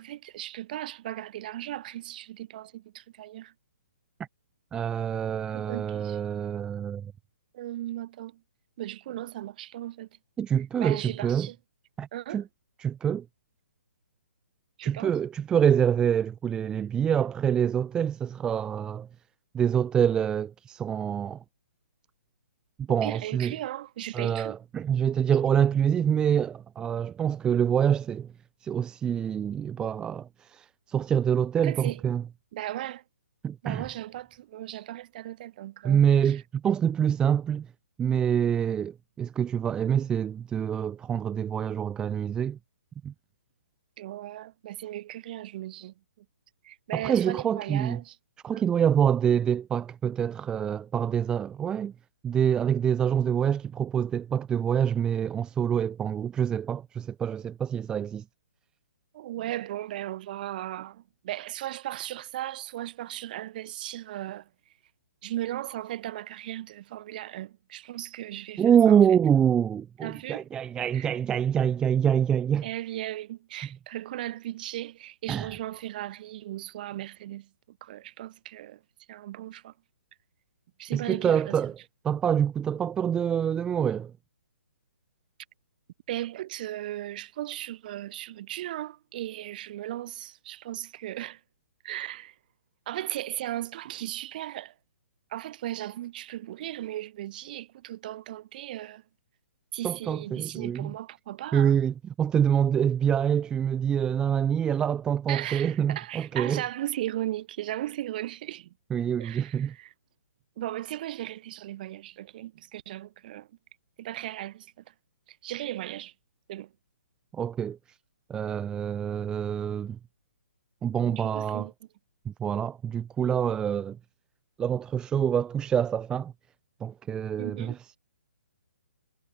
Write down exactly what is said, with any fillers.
En fait, je peux pas, je peux pas garder l'argent après si je veux dépenser des trucs ailleurs. Bonne question. Euh... Hum, attends. Bah, du coup, non, ça marche pas en fait. Tu peux et Bah, je tu vais peux. partir. Hein? Tu, tu peux. Tu Tu penses? peux, tu peux réserver du coup les, les billets. Après les hôtels, ce sera des hôtels euh, qui sont bon. Pire c'est- inclus, hein. Je paye euh, tout. je vais te dire all inclusive, mais euh, je pense que le voyage c'est c'est aussi bah, sortir de En l'hôtel. fait, Donc, c'est. euh, Bah ouais. Bah moi, j'aime pas tout. Moi, j'aime pas rester à l'hôtel, donc. euh, mais je pense le plus simple, mais est-ce que tu vas aimer, c'est de prendre des voyages organisés. Ouais. Bah c'est mieux que rien, je me dis. Bah Après, je soit les crois qu'il, voyages. je crois qu'il doit y avoir des, des packs peut-être euh, par des, a- ouais, des, avec des agences de voyage qui proposent des packs de voyage, mais en solo et pas en groupe. Je sais pas, je sais pas, je sais pas si ça existe. Ouais, bon, ben on va. Ben, soit je pars sur ça, soit je pars sur investir. euh, Je me lance en fait dans ma carrière de Formule un. Je pense que je vais faire ça en fait. Ouh! T'as Ouh, vu? aïe, aïe, aïe, aïe, aïe, aïe, aïe, aïe, aïe. Eh oui, eh oui. Tant qu'on a le budget et je rejoins Ferrari ou soit Mercedes. Donc euh, je pense que c'est un bon choix. Je sais Est-ce pas que lequel t'as, t'as, choisir. t'as pas, du coup, t'as pas peur de, de mourir? Ben écoute, euh, je compte sur, euh, sur Dieu hein, et je me lance. Je pense que. En fait, c'est c'est un sport qui est super. En fait, ouais, j'avoue, tu peux mourir, mais je me dis, écoute, autant tenter. euh, si Sans c'est tenter, destiné pour oui. moi, pourquoi pas, Oui, hein. oui, oui. On te demande F B I, tu me dis euh, nanani, et là, autant tenter. Ok. Ah, j'avoue, c'est ironique. J'avoue, c'est ironique. Oui, oui. Bon, mais tu sais quoi, je vais rester sur les voyages, ok? Parce que j'avoue que c'est pas très réaliste, là. Je dirais les voyages. C'est bon. Ok. Euh, Bon, Du coup, c'est. bah, voilà. Du coup, là, euh, là, notre show va toucher à sa fin. Donc, euh, Mhm. merci.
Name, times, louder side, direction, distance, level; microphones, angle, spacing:
voice 1, 0.0-3.5 5.5-6.2 7.5-8.4 8.8-10.1 10.8-11.6 12.1-12.4 14.8-15.2 22.9-24.6 31.6-32.0 32.5-33.0 33.6-36.4 44.0-46.2 46.6-48.2 48.5-48.6 59.1-64.5 65.2-69.0 70.0-70.5 70.9-71.1 72.6-78.8 79.1-79.7 80.8-81.6 86.1-91.4 91.8-92.3 92.9-94.7 95.3-99.0 99.7-101.7 105.3-108.7 109.2-109.9 110.6-113.5 114.0-114.9 115.3-116.1 116.5-116.7 121.1-121.7 127.4-127.8, right 14 dB, 35° right, 4.5 m, -37 dB
voice 2, 4.7-7.1 10.4-11.5 12.0-12.1 12.3-12.4 12.8-13.2 14.8-19.1 19.5-21.4 22.8-23.5 24.1-28.3 28.6-32.2 33.4-33.8 35.8-37.7 38.0-42.6 43.0-43.1 46.9-48.0 48.4-51.9 52.2-58.2 68.6-72.7 75.3-75.5 80.9-81.7 82.0-84.1 99.8-100.9 101.5-106.6 108.9-109.7 117.3-117.8 118.3-120.0 120.8-121.7 122.3-124.0 124.6-126.3 126.8-128.0, right 8 dB, 10° right, 0.8 m, -26 dB
hypercardioid pair, 155°, 8 cm